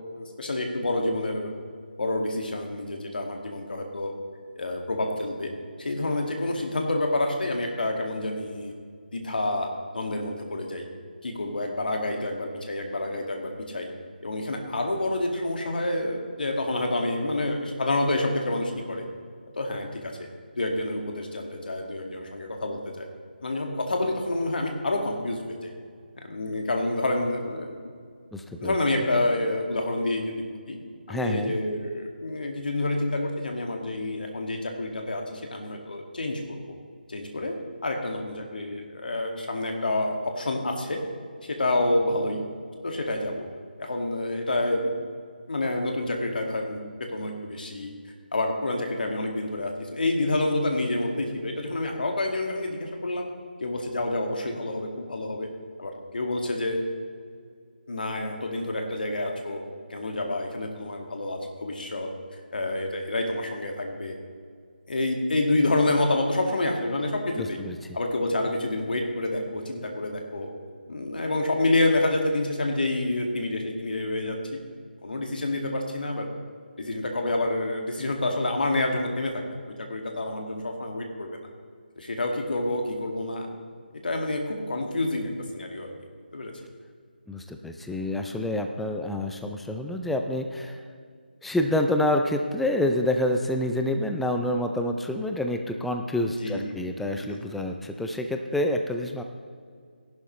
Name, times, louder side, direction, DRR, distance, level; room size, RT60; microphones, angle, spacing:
voice 1, 0.1-1.5 2.0-4.1 4.6-5.5 5.8-8.7 9.1-10.9 11.2-13.9 14.2-19.0 19.6-20.3 20.6-23.1 23.4-25.7 26.2-27.7 28.6-30.4 30.7-30.8 31.1-36.6 37.1-41.0 41.4-42.4 42.8-43.5 43.8-44.9 45.5-47.9 48.3-53.3 53.6-55.5 55.8-56.8 57.9-59.6 59.9-62.1 62.5-64.2 64.9-67.6 67.9-70.5 70.9-74.6 75.0-76.3 76.8-79.5 79.8-81.3 82.0-83.5 84.0-85.9 86.3-86.5 96.3-96.8 97.1-97.4, left 2 dB, 60° left, 2 dB, 2.0 m, -28 dB
voice 2, 28.3-28.7 31.1-31.5 67.4-67.8 87.3-90.8 91.4-99.2, left 1 dB, ahead, 5 dB, 0.3 m, -27 dB
17.0 x 11.0 x 3.2 m, 2.1 s
figure-of-eight pair, 155°, 6 cm